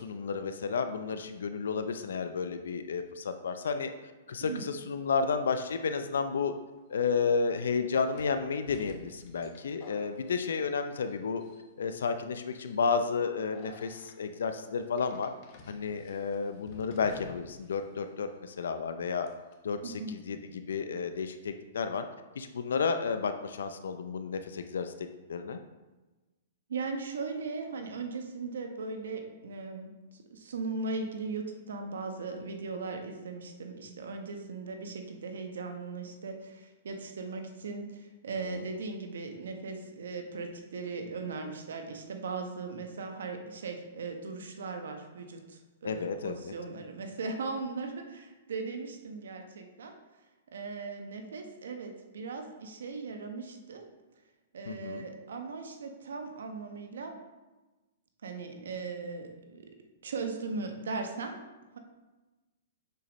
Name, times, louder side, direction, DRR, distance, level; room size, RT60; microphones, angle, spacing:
voice 1, 0.0-3.9 4.3-6.5 6.9-11.4 11.8-15.3 15.7-19.3 19.6-22.1 22.4-25.6 38.4-38.6 45.8-46.5 54.7-55.1, left 5 dB, 85° left, 8 dB, 0.5 m, -32 dB
sound 1, 6.8-6.9 8.1-11.1 11.4-11.9 12.5-12.8 13.5-14.1 14.9-17.7 18.0-18.1 19.3-19.5, left 4 dB, 40° left, 1.0 m, -51 dB
voice 2, 19.8-20.2 26.7-49.9 50.5-53.8 54.5-57.1 58.2-59.7 60.0-61.4, right 4 dB, 85° right, 4 dB, 1.0 m, -38 dB
6.8 x 6.2 x 3.1 m, 1.2 s
hypercardioid pair, 145°, 0 cm